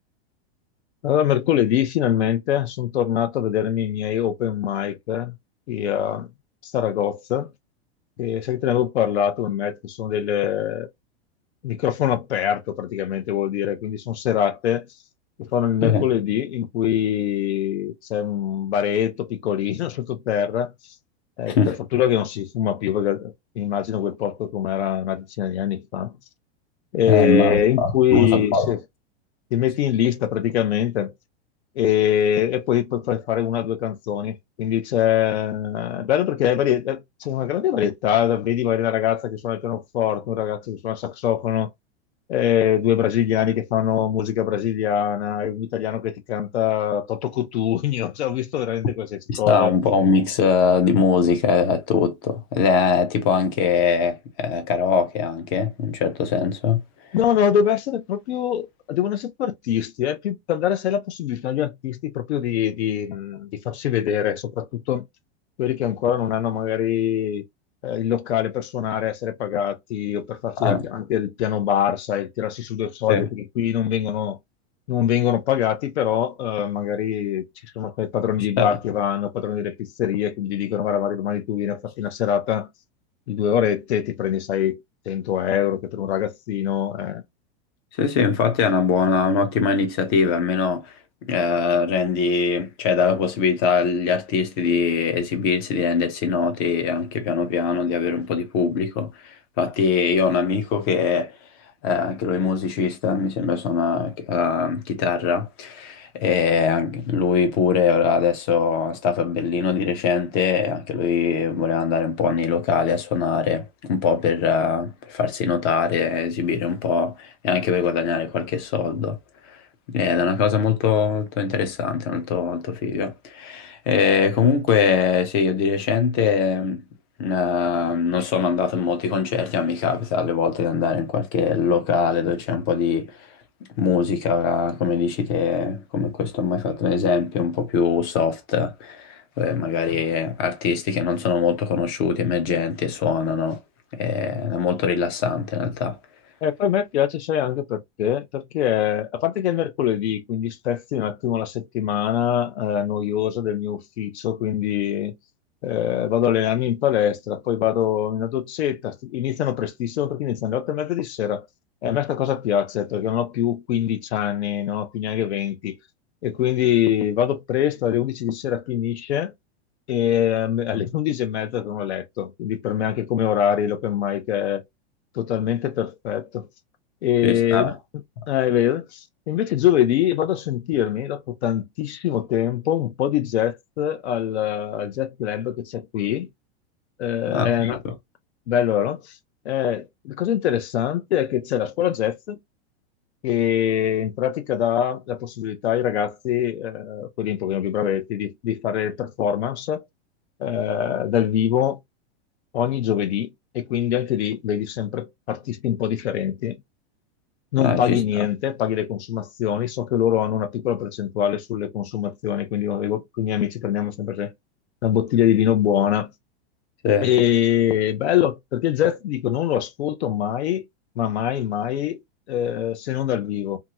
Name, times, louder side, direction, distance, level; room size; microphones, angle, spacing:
voice 1, 1.0-5.3 5.7-6.3 6.6-7.5 8.2-10.9 11.6-14.9 15.4-20.7 21.4-26.1 26.9-28.8 29.5-31.1 31.8-41.7 42.3-49.7 57.1-65.0 65.6-67.4 67.8-74.4 74.9-77.5 77.8-82.7 83.3-84.8 85.1-87.2 146.4-155.2 155.6-161.5 161.8-165.8 166.2-169.3 169.9-174.6 175.1-176.5 177.0-177.7 178.3-186.3 187.0-187.8 188.5-189.2 189.4-192.4 193.2-199.8 200.4-201.8 202.5-206.6 207.5-214.3 214.8-216.1 217.0-220.7 221.0-222.0 222.3-223.6, left 10 dB, 75° left, 0.7 m, -23 dB
voice 2, 27.1-28.7 49.3-56.8 70.6-70.8 73.1-73.3 78.6-78.8 88.0-90.9 91.3-101.3 101.8-119.2 119.9-126.8 127.2-133.1 133.8-143.6 143.9-146.0 170.7-170.8 177.2-177.7 187.3-187.9 207.6-208.0 216.8-217.1, left 6 dB, 25° left, 0.4 m, -22 dB
2.8 x 2.3 x 2.8 m
supercardioid pair, 165°, 33 cm